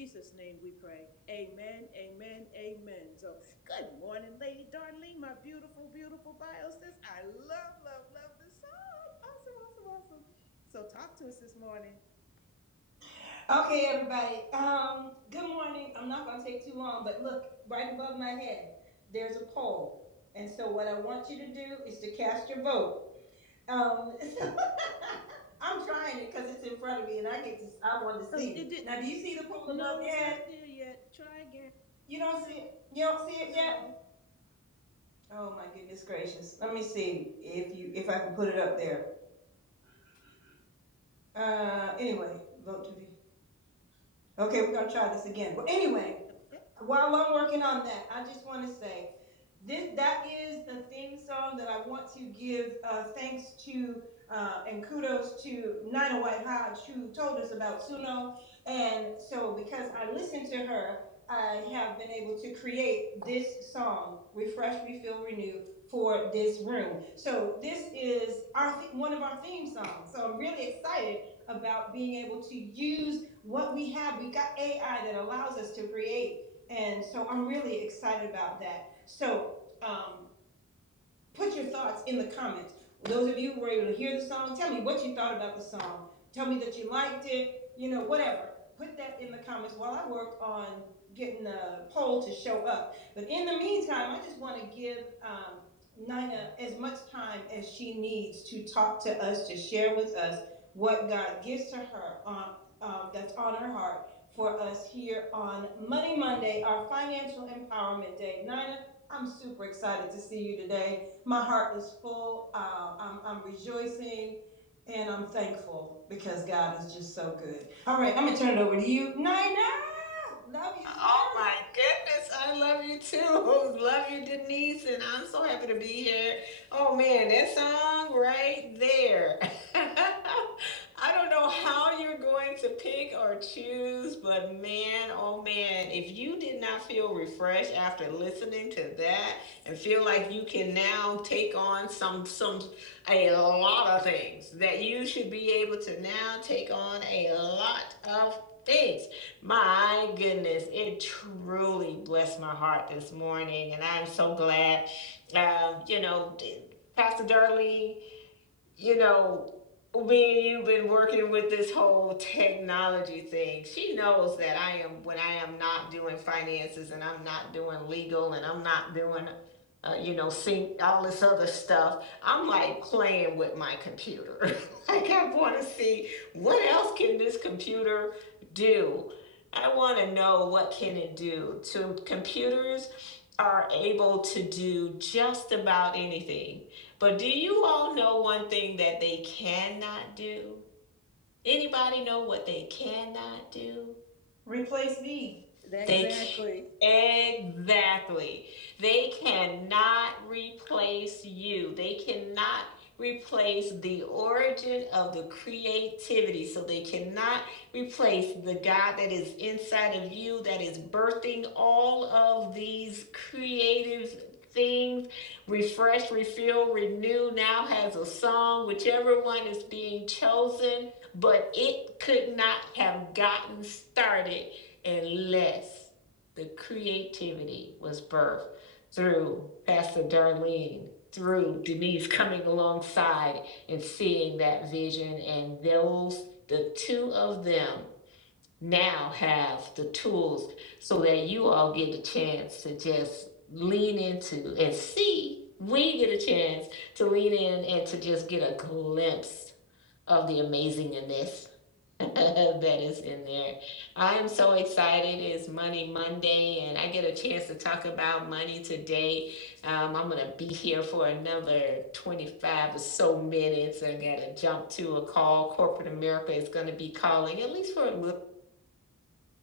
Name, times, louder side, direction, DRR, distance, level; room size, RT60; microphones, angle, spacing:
voice 1, 0.0-3.4 3.7-10.2 10.7-12.0 28.3-28.8 29.7-31.7 32.4-32.5 33.5-33.9 46.5-46.6 195.6-196.6, left 4 dB, 40° left, 9 dB, 0.5 m, -43 dB
voice 2, 13.0-17.4 17.6-18.7 19.1-19.9 20.3-22.9 23.4-28.6 28.8-30.4 32.1-33.8 35.3-39.0 40.2-40.6 41.3-43.1 44.4-46.2 46.8-49.0 49.6-54.0 54.3-61.0 61.3-65.6 65.9-71.2 71.5-73.2 73.4-76.3 76.7-79.4 79.8-80.2 81.3-86.0 86.3-87.5 87.8-88.5 88.8-95.6 95.9-100.4 100.7-104.0 104.3-108.8 109.1-111.0 111.3-114.4 114.9-121.4 194.5-195.3, right 1 dB, 35° right, -7 dB, 1.9 m, -33 dB
voice 3, 120.8-148.4 148.7-156.6 157.0-158.2 158.8-159.5 159.9-169.3 169.8-179.0 179.5-190.6 191.4-193.9 195.9-196.4 196.8-202.7 203.0-220.8 221.1-225.8 226.4-230.9 231.1-236.2 236.5-237.9 238.6-245.3 245.6-249.4 250.1-251.5 252.0-268.1, left 4 dB, 60° left, 7 dB, 0.8 m, -28 dB
8.0 x 3.4 x 6.2 m, 0.78 s
head